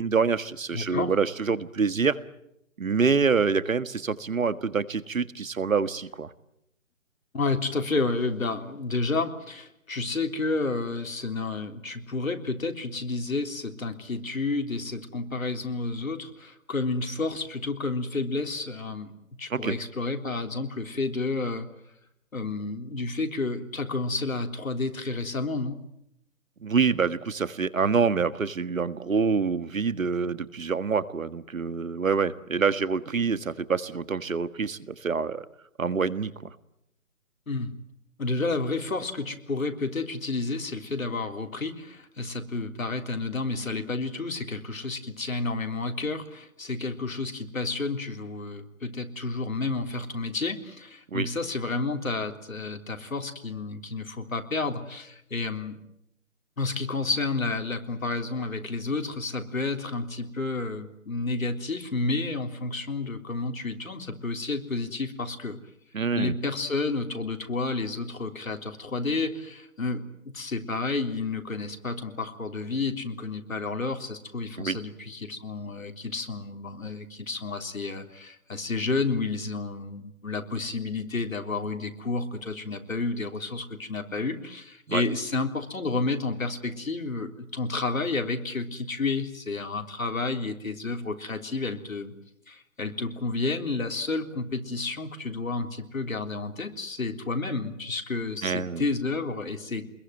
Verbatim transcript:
Mine de rien, je ce je D'accord. voilà, j'ai toujours du plaisir, mais heu, il y a quand même ces sentiments un peu d'inquiétude qui sont là aussi, quoi. Ouais, tout à fait, ouais, ben, déjà, tu sais que, heu, c'est na tu pourrais peut-être utiliser cette inquiétude et cette comparaison aux autres comme une force plutôt comme une faiblesse. Hem, tu pourrais OK. explorer, par exemple, le fait de, heu, hem, du fait que tu as commencé la trois D très récemment, non? Oui, bah, du coup, ça fait un an, mais après j'ai eu un gros vide, heu, de plusieurs mois, quoi, donc heu, ouais, ouais et là, j'ai repris et ça fait pas si longtemps que j'ai repris, ça doit faire, heu, un mois et demi, quoi. Mmh. Bah, déjà, la vraie force que tu pourrais peut-être utiliser, c'est le fait d'avoir repris. Ça peut paraître anodin, mais ça l'est pas du tout. C'est quelque chose qui tient énormément à cœur. C'est quelque chose qui te passionne. Tu veux, heu, peut-être toujours même en faire ton métier. Donc Oui. ça, c'est vraiment ta ta ta force qu'il n qu'il ne faut pas perdre et hem, en ce qui concerne la la comparaison avec les autres, ça peut être un petit peu, heu, négatif, mais en fonction de comment tu y tournes, ça peut aussi être positif parce que les Mmh. personnes autour de toi, les autres créateurs trois D, heu, c'est pareil, ils ne connaissent pas ton parcours de vie et tu ne connais pas leur lore. Ça se trouve, ils font ça Oui. depuis qu'ils sont, heu, qu'ils sont, ben, heu, qu'ils sont assez, heu, assez jeunes, où ils ont la possibilité d'avoir eu des cours que toi tu n'as pas eu ou des ressources que tu n'as pas eues Ouais. et c'est important de remettre en perspective, heu, ton travail avec, heu, qui tu es. C'est un travail et tes œuvres créatives, elles te elles te conviennent. La seule compétition que tu dois un petit peu garder en tête, c'est toi-même, puisque c'est Mmh. tes œuvres et c'est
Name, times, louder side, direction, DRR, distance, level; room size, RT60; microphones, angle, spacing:
voice 1, 0.0-2.2 2.8-6.3 19.5-19.7 26.6-35.5 35.8-36.5 51.1-51.3 65.9-66.4 74.6-74.8 84.9-85.0 98.4-98.8, right 5 dB, 75° right, 14 dB, 1.7 m, -26 dB
voice 2, 0.7-1.1 7.3-19.1 19.4-21.7 22.3-25.8 37.5-37.7 38.2-55.8 56.6-65.6 66.1-70.0 70.3-92.1 92.5-99.9, left 3 dB, 80° left, 6 dB, 3.7 m, -30 dB
26.5 x 21.5 x 9.4 m, 0.79 s
hypercardioid pair, 170°, 40 cm